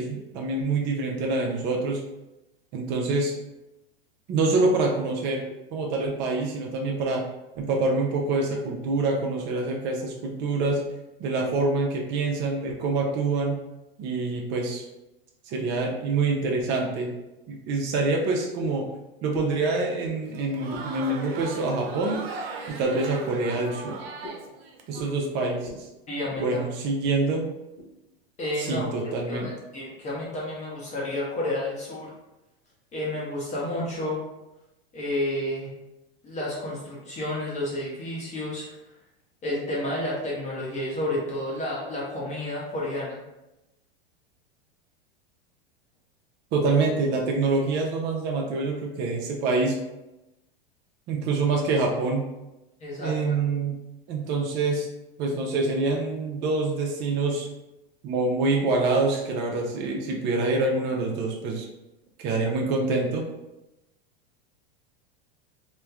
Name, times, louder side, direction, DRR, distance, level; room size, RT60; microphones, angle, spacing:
voice 1, 0.0-2.0 2.7-3.3 4.3-5.5 5.7-7.2 7.6-10.8 11.2-13.5 14.0-14.8 15.5-17.1 17.5-18.8 19.2-22.2 22.8-23.9 24.9-25.7 26.4-27.5 28.6-29.5 46.5-49.8 51.1-52.2 53.0-53.8 54.1-54.9 55.2-57.5 58.0-61.7 62.2-63.2, right 3 dB, 40° right, 0 dB, 0.5 m, -26 dB
sound 1, 18.6-18.9 19.3-19.6 20.0-20.2 20.7-20.9 21.4-21.6 22.1-22.3 22.8-23.0 23.5-23.6 24.2-24.4 24.9-25.1 25.6-25.8 26.1-26.5 27.0-27.2 27.8-27.9, left 1 dB, 85° left, 0.6 m, -39 dB
Crowd, 20.3-25.1, right 4 dB, 90° right, 0.5 m, -38 dB
voice 2, 26.1-26.6 28.4-29.0 29.3-32.1 32.9-34.2 34.9-35.7 36.2-38.6 39.4-43.2 52.8-53.1, left 1 dB, 25° left, -5 dB, 0.6 m, -30 dB
3.1 x 2.0 x 2.3 m, 0.96 s
hypercardioid pair, 110°, 30 cm